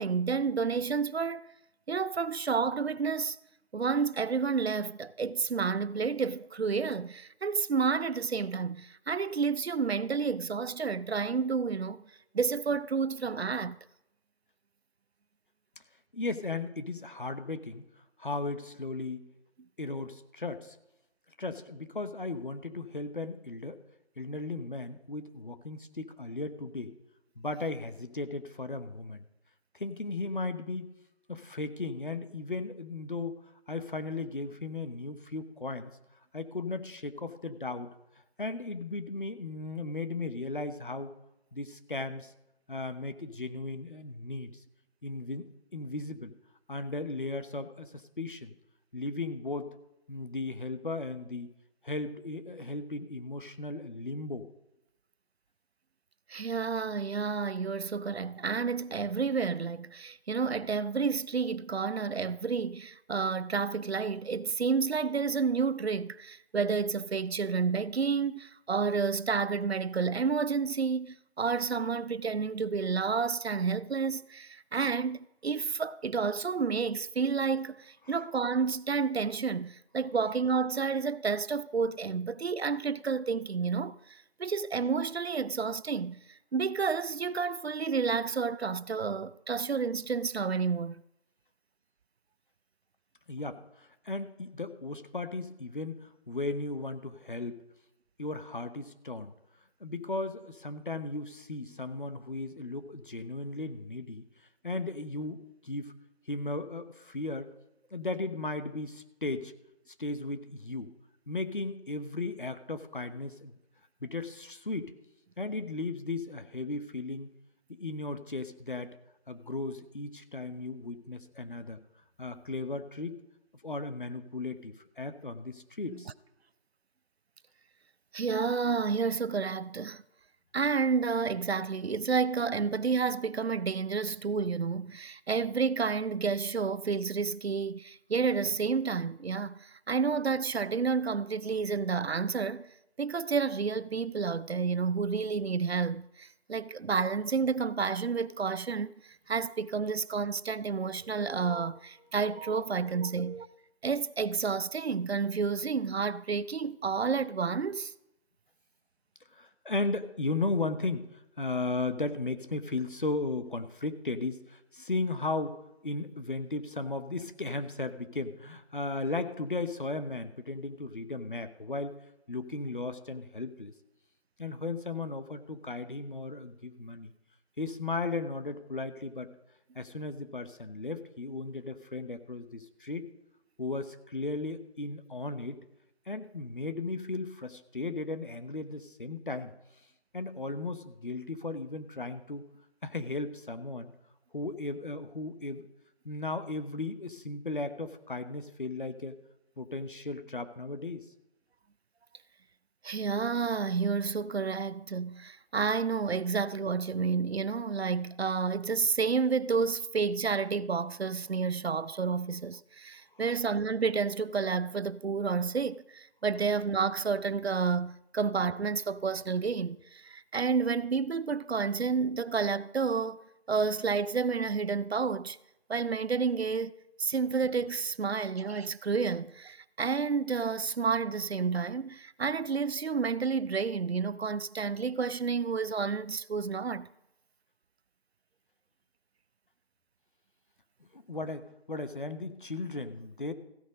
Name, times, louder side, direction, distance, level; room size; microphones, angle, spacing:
voice 1, 0.0-1.5 1.9-3.4 3.7-12.0 12.3-13.8 56.3-91.0 125.9-126.0 128.1-130.0 130.5-142.7 143.0-148.9 149.3-153.5 153.8-157.9 202.8-223.2 223.5-225.4 225.7-226.7 227.0-236.9, right 5 dB, 70° right, 0.5 m, -30 dB
voice 2, 16.1-17.8 18.2-19.2 19.8-20.8 21.4-23.8 24.2-27.0 27.4-29.2 29.7-31.0 31.3-33.4 33.7-36.0 36.3-37.9 38.4-41.1 41.5-42.3 42.7-44.5 45.0-46.3 46.7-48.5 48.9-49.7 50.1-51.5 51.8-54.5 78.1-78.2 93.3-97.6 98.2-99.3 99.8-104.3 104.6-105.9 106.3-107.5 107.9-109.5 110.0-110.9 111.3-113.5 114.0-114.9 115.4-117.3 117.7-119.0 119.3-121.8 122.2-123.2 123.6-126.1 151.0-151.3 152.9-153.4 159.3-165.6 165.8-172.0 172.3-173.7 174.4-177.1 177.6-179.3 179.7-183.1 183.6-185.6 186.1-189.5 190.1-192.5 192.8-193.9 194.3-195.7 196.0-199.2 199.6-201.0 240.9-243.3, left 3 dB, 50° left, 1.0 m, -36 dB
15.5 x 7.8 x 5.2 m
figure-of-eight pair, 170°, 33 cm